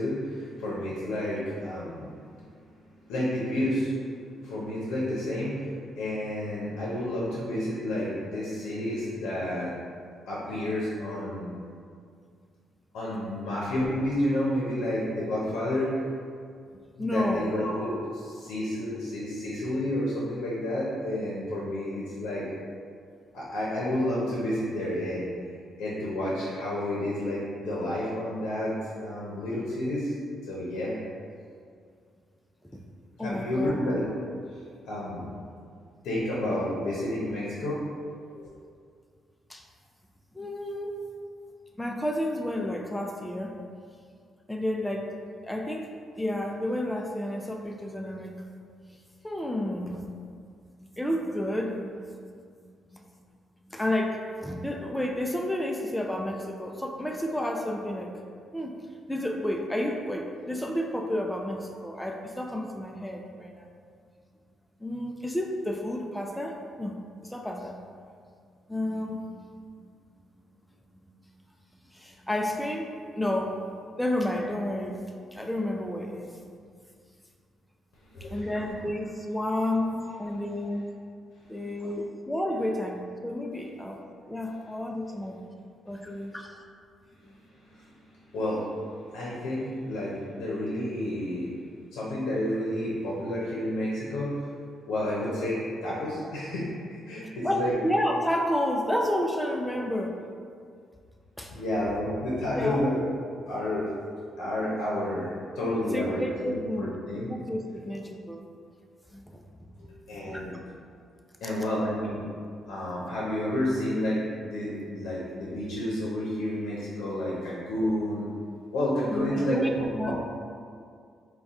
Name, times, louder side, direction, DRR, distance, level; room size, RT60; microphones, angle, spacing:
voice 1, 0.0-2.1 3.1-3.9 4.4-5.7 6.0-9.7 10.3-11.5 12.9-15.9 17.0-22.5 23.3-25.3 25.8-30.1 30.5-31.0 33.2-34.1 34.9-35.3 36.0-37.8 38.3-38.5 78.1-78.4 80.1-80.2 87.7-87.9 88.3-88.6 89.1-91.5 91.9-94.4 94.9-97.7 101.5-103.1 103.5-103.9 104.4-105.3 105.5-107.3 109.8-110.6 111.4-112.2 112.7-118.3 118.7-120.2, left 1 dB, 90° left, -6 dB, 0.7 m, -30 dB
voice 2, 17.0-17.5 32.7-32.8 33.2-33.8 39.5-39.7 40.3-41.0 41.8-43.6 44.5-45.2 45.4-48.3 49.2-53.0 53.7-58.1 58.5-58.8 59.1-63.7 64.8-66.9 67.2-67.7 68.7-69.8 70.9-73.7 74.0-76.3 78.2-80.9 81.5-85.4 85.9-86.6 97.4-100.2 101.4-101.5 102.3-102.9 105.9-106.9 107.3-108.5 109.1-109.4 110.3-110.5 119.1-120.2, left 1 dB, 5° left, 1 dB, 0.4 m, -31 dB
4.1 x 2.2 x 3.5 m, 2.2 s
cardioid pair, 90°, 0 cm